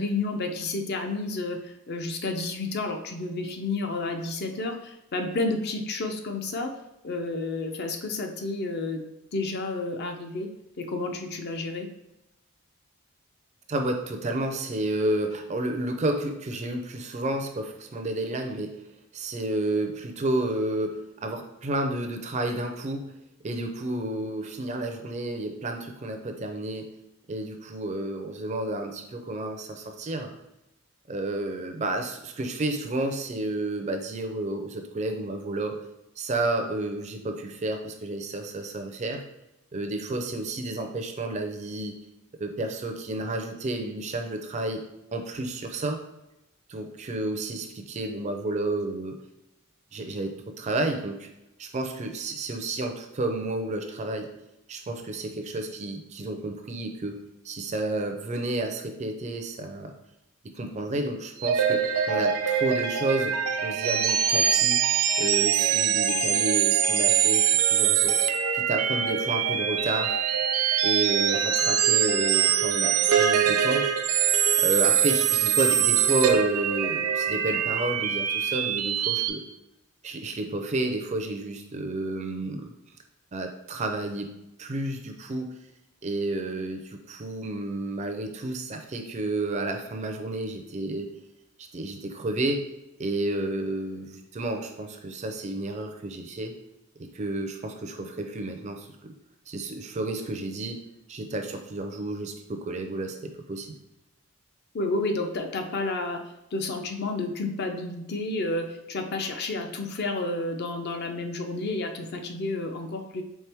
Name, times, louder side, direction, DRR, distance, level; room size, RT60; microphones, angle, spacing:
voice 1, 0.0-6.7 7.0-10.5 10.8-11.9 104.7-106.2 106.5-113.2, left 2 dB, 50° left, 5 dB, 0.5 m, -31 dB
voice 2, 13.7-18.8 19.1-23.1 23.4-26.9 27.3-30.3 31.1-35.8 36.2-39.2 39.7-42.0 42.4-44.8 45.1-46.0 46.7-49.2 49.9-51.3 51.6-54.3 54.7-57.2 57.4-59.9 60.5-63.4 63.6-64.8 65.2-68.2 68.5-70.2 70.8-73.9 74.6-79.4 80.0-82.7 83.3-84.3 84.6-85.5 86.0-91.1 91.7-92.6 93.0-96.5 97.1-99.1 99.5-100.8 101.1-103.8, right 2 dB, 30° right, 5 dB, 0.4 m, -31 dB
sound 1, 61.4-79.3, right 8 dB, 90° right, 0.4 m, -23 dB
4.4 x 3.3 x 3.4 m, 0.90 s
head